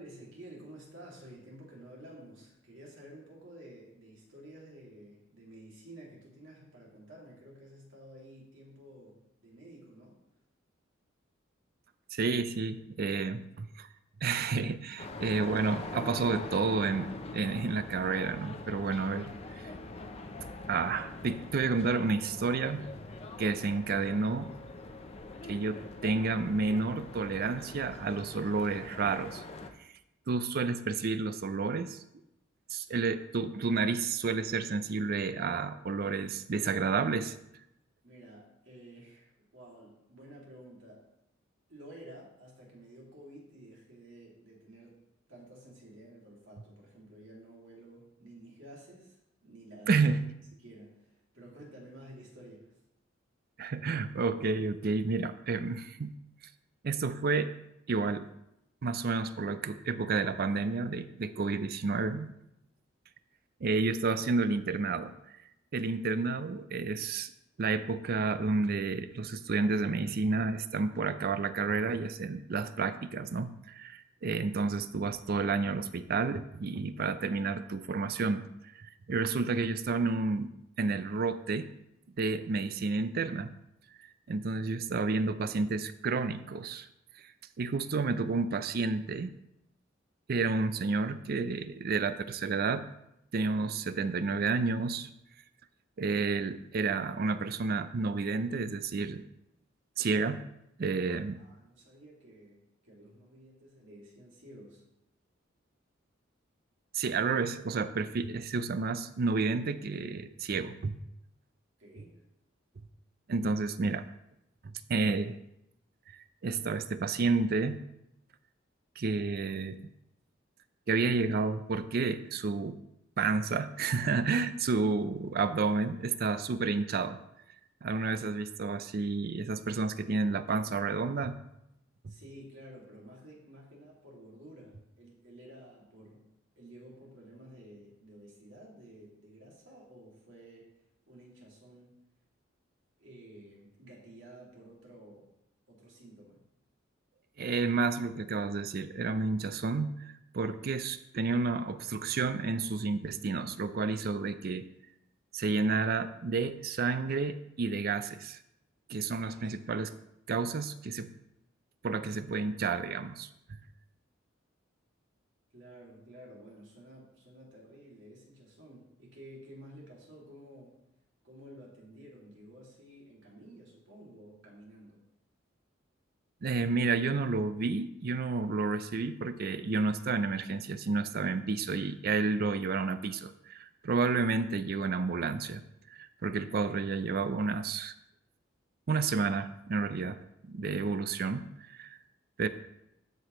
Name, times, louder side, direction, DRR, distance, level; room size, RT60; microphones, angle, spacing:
voice 1, 0.0-10.2 38.0-41.1 41.7-45.0 45.3-50.3 50.6-52.8 101.3-104.8 111.8-112.2 132.1-136.2 136.6-140.6 141.1-141.9 143.0-145.3 145.7-146.4 159.2-159.6 165.5-170.7 171.2-175.0, right 1 dB, 75° right, -3 dB, 2.5 m, -52 dB
voice 2, 12.1-13.9 14.2-19.7 20.7-22.9 23.4-24.5 25.5-29.4 30.3-32.0 32.7-37.3 49.9-50.2 53.6-56.2 56.8-57.5 57.9-58.3 58.8-62.3 63.6-65.1 65.7-67.3 67.6-78.5 78.7-80.5 80.8-81.7 82.2-83.5 84.3-86.9 87.2-87.3 87.6-89.4 90.3-92.9 93.3-95.1 96.0-99.2 100.0-100.4 100.8-101.4 106.9-111.0 113.3-114.0 114.6-115.4 116.4-117.8 119.0-119.8 120.9-122.8 123.2-127.2 127.8-131.4 132.0-132.1 147.4-154.6 155.3-158.4 158.9-159.9 160.3-161.1 161.8-163.6 176.4-185.6 185.9-187.9 188.9-192.0 192.4-192.5, right 4 dB, 50° right, 13 dB, 0.4 m, -30 dB
sound 1, 15.0-29.7, left 2 dB, 30° left, 0.6 m, -43 dB
13.0 x 5.0 x 3.1 m, 0.83 s
head